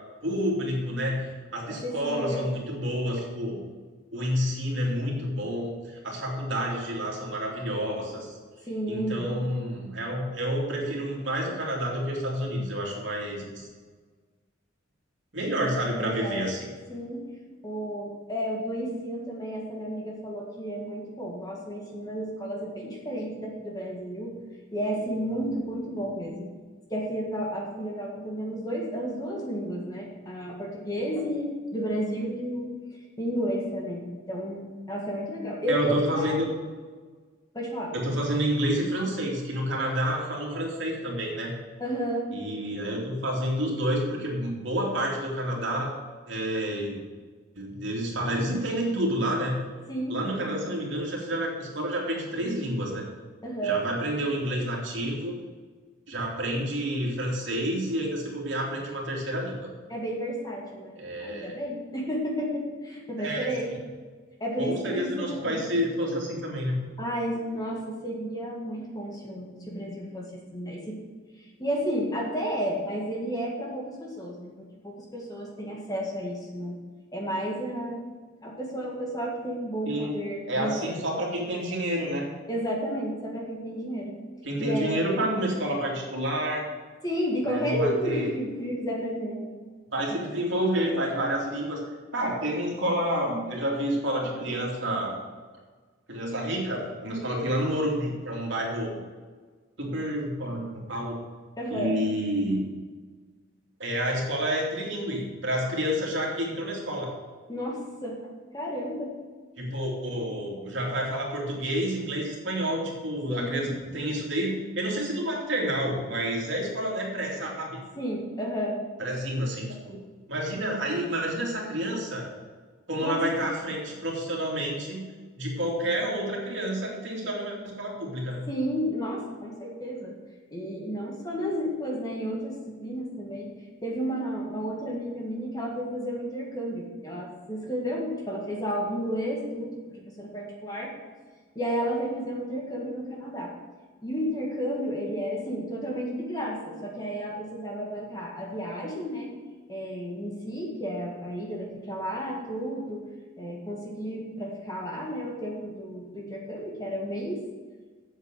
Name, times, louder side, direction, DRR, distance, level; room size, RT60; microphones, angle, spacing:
voice 1, 0.2-3.6 4.1-8.4 8.9-13.7 15.3-16.7 35.7-36.5 37.9-41.5 42.3-46.0 46.3-47.0 47.5-49.6 50.1-53.0 53.6-55.4 56.1-59.7 61.0-61.5 63.2-63.6 64.6-66.8 79.8-80.1 80.5-82.2 84.4-86.7 87.5-88.3 89.9-91.8 92.1-95.2 96.1-99.0 99.8-101.2 101.7-102.7 103.8-107.1 109.6-117.8 119.0-120.0 120.3-122.3 122.9-125.1 125.4-128.5, equal, 65° right, -2 dB, 2.8 m, -29 dB
voice 2, 1.7-2.5 8.7-9.3 15.6-16.5 16.9-17.2 17.6-24.4 24.7-26.5 26.9-32.7 33.2-36.4 37.5-37.9 41.8-42.3 49.9-50.2 53.4-53.8 59.9-65.6 67.0-71.0 71.6-74.5 74.8-76.7 77.1-78.0 78.4-81.2 82.5-84.1 84.6-85.2 87.0-89.5 90.1-90.2 90.5-90.6 101.6-101.9 107.5-108.2 108.5-109.1 113.3-113.7 117.9-118.8 123.0-123.2 127.2-127.3 128.5-130.2 130.5-133.5 133.8-140.9 141.5-143.5 144.0-149.3 149.7-153.0 153.4-157.4, equal, 20° left, -1 dB, 1.8 m, -32 dB
8.0 x 7.6 x 7.5 m, 1.4 s
head